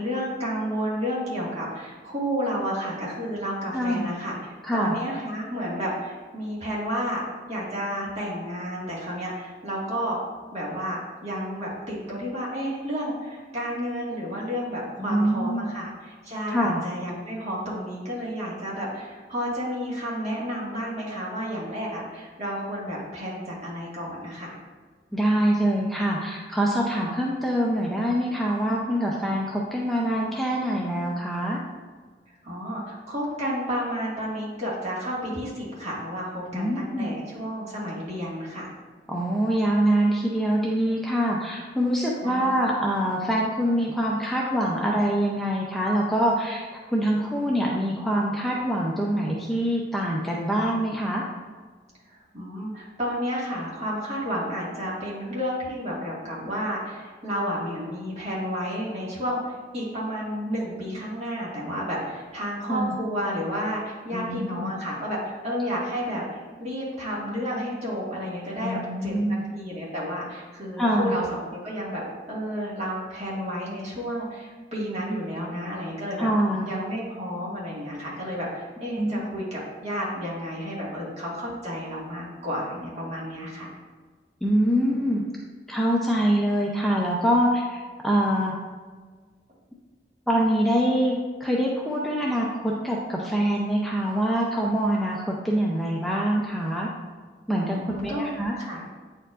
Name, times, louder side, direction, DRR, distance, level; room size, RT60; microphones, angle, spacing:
voice 1, 0.0-4.3 4.7-7.2 7.5-10.2 10.5-24.6 32.4-38.7 42.2-42.5 52.1-69.1 69.5-72.0 72.3-76.3 76.6-83.8 97.7-98.3 98.6-98.8, equal, 40° right, -6 dB, 1.8 m, -31 dB
voice 2, 3.7-4.1 4.6-4.9 15.0-15.7 16.5-16.8 25.1-31.6 36.5-37.1 39.1-46.6 46.9-51.2 62.7-63.0 64.1-64.7 68.6-69.4 70.8-71.1 76.2-76.7 79.0-79.2 84.4-85.2 85.7-88.5 90.3-96.9 97.5-98.6, equal, ahead, -3 dB, 0.5 m, -24 dB
8.9 x 4.5 x 2.4 m, 1.5 s
head